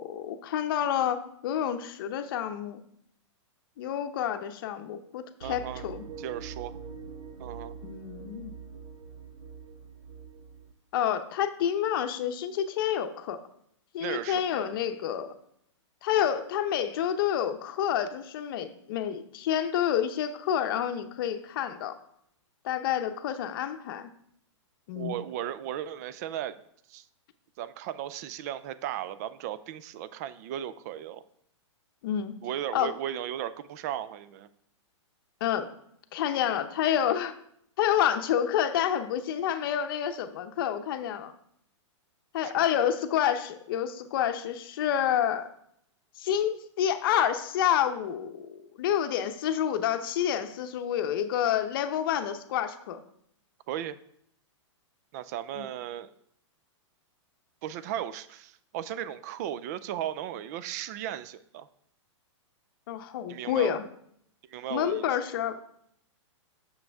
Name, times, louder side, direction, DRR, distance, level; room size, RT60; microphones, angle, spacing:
voice 1, 0.0-2.8 3.8-6.0 7.8-8.5 10.9-13.4 13.9-15.3 16.0-22.0 22.6-24.1 24.9-25.2 32.0-32.4 32.7-32.9 35.4-35.7 36.1-37.3 37.8-41.3 42.3-45.5 46.2-53.0 55.6-55.7 62.9-63.8 64.7-65.6, left 10 dB, 45° left, 8 dB, 0.8 m, -28 dB
voice 2, 5.4-5.8 6.2-6.8 7.4-7.7 14.0-14.7 24.9-26.6 26.9-27.1 27.6-31.2 32.4-34.5 42.4-42.5 42.8-42.9 53.7-54.0 55.1-56.1 57.6-61.7 63.3-63.8 64.5-65.2, right 11 dB, 35° right, 15 dB, 0.4 m, -36 dB
sound 1, 5.4-10.7, right 6 dB, 80° right, 1.0 m, -44 dB
8.6 x 6.6 x 3.5 m, 0.70 s
hypercardioid pair, 155°, 16 cm